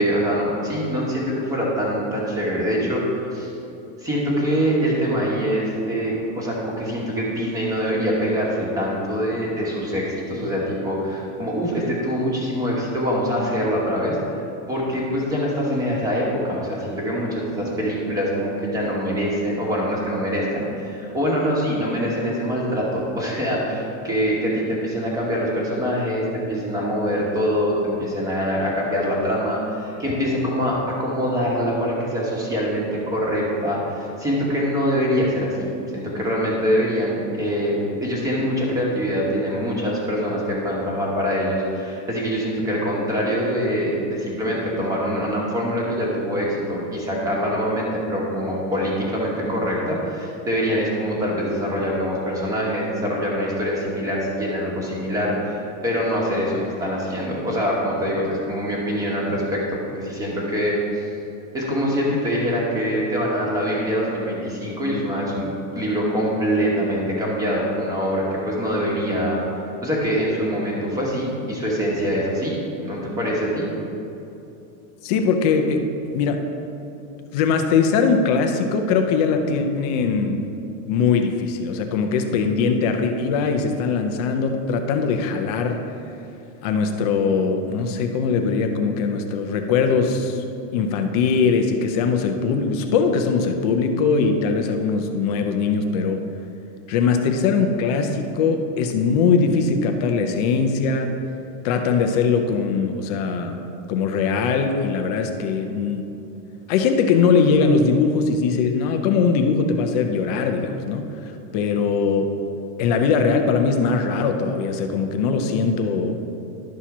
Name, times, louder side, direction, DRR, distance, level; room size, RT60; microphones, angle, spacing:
voice 1, 0.0-3.5 4.0-35.7 35.9-59.6 59.9-61.1 61.5-69.4 69.8-73.7, equal, 10° right, -4 dB, 1.2 m, -24 dB
voice 2, 75.0-75.9 76.1-76.4 77.3-80.5 80.9-85.8 86.6-90.4 90.7-96.2 96.9-101.1 101.6-103.6 103.9-106.1 106.7-112.3 112.8-116.1, left 5 dB, 30° left, 5 dB, 0.4 m, -21 dB
11.5 x 4.3 x 5.9 m, 2.8 s
supercardioid pair, 180°, 39 cm